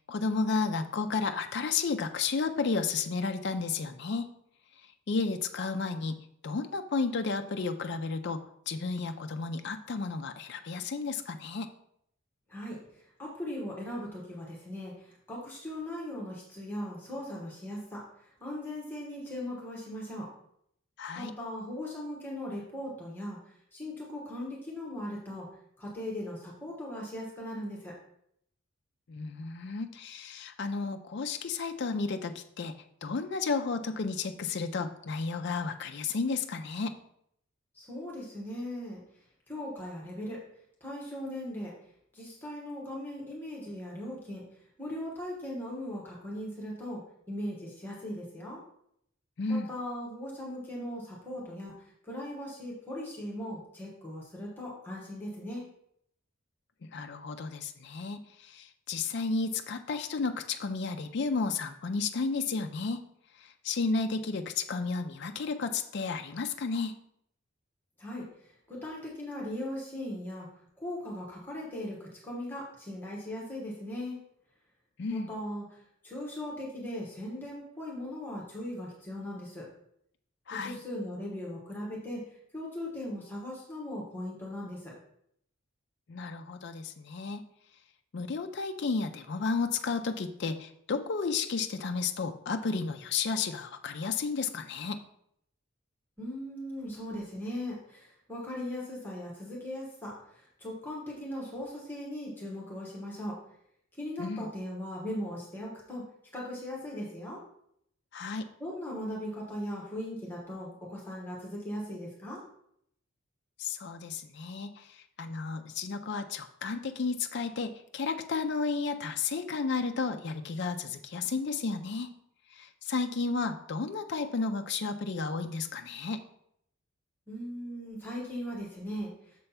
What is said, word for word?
子供が学校から新しい学習アプリを勧められたんですよね。家で使う前にどんなポイントでアプリを比べると自分や子供に合ったものが選びやすいんですかね。はい。アプリを選ぶときはですね、学習内容の質や操作のしやすさ、安全性に注目をしましょう。はい。また、保護者向けのレポートや進捗管理機能もあると、家庭でのサポートがしやすくなるんです。うーん。あの、公式サイトを見るときってどんな情報を特にチェックすると内容がわかりやすいんですかね。そうですね。強化やレベル、対象年齢、実際の画面イメージや料金、無料体験の有無を確認するとイメージしやすいですよ。また、うん。保護者向けのサポートやプライバシーポリシーもチェックをすると安心ですね。なるほどですね。実際に使った人の口コミやレビューも参考にしたいんですよね。信頼できる口コミを見分けるコツってありますかね。はい。具体的な利用シーンや効果が書かれている口コミが信頼しやすいですね。また、うん。抽象的で宣伝っぽいものは注意が必要なんです。はい。複数のレビューを比べて共通点を探すのもポイントなんです。なるほどですね。無料体験やデモ版を使うときって、どこを意識して試すとアプリの良し悪しがわかりやすいんですかね。うーん、そうですね。わかりやすさや続けやすさ、直感的な操作性に注目をしましょう。気になったうん。点はメモをしておくと比較しやすいですよ。はい。どんな学び方や雰囲気だとお子さんが続きやすいですか？そうですね。あの、うちの子は直感的に使えて、キャラクターの応援や達成感があるとやる気が続きやすいんですよね。最近はどんなタイプの学習アプリが多いんですかね。うーん、最近はですね、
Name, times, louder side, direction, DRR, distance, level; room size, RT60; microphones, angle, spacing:
voice 1, 0.1-4.3 5.1-6.2 6.4-8.4 8.7-11.7 21.0-21.3 29.1-36.9 49.4-49.7 56.8-63.0 63.4-66.9 75.0-75.3 80.5-80.8 86.1-87.4 88.1-95.0 104.2-104.5 108.1-108.5 113.6-122.1 122.5-126.2, left 4 dB, 50° left, 6 dB, 0.4 m, -32 dB
voice 2, 13.2-18.0 18.4-20.3 21.1-23.4 23.7-25.5 25.8-27.9 37.7-39.0 39.5-40.4 40.8-41.7 42.1-44.4 44.8-47.0 47.3-48.6 49.5-55.6 68.0-70.5 70.8-74.2 75.1-79.7 80.5-82.2 82.5-84.9 96.2-103.4 104.0-106.0 106.3-107.4 108.6-112.4 127.3-129.4, left 1 dB, 10° left, -4 dB, 1.3 m, -39 dB
6.8 x 3.3 x 5.6 m, 0.72 s
head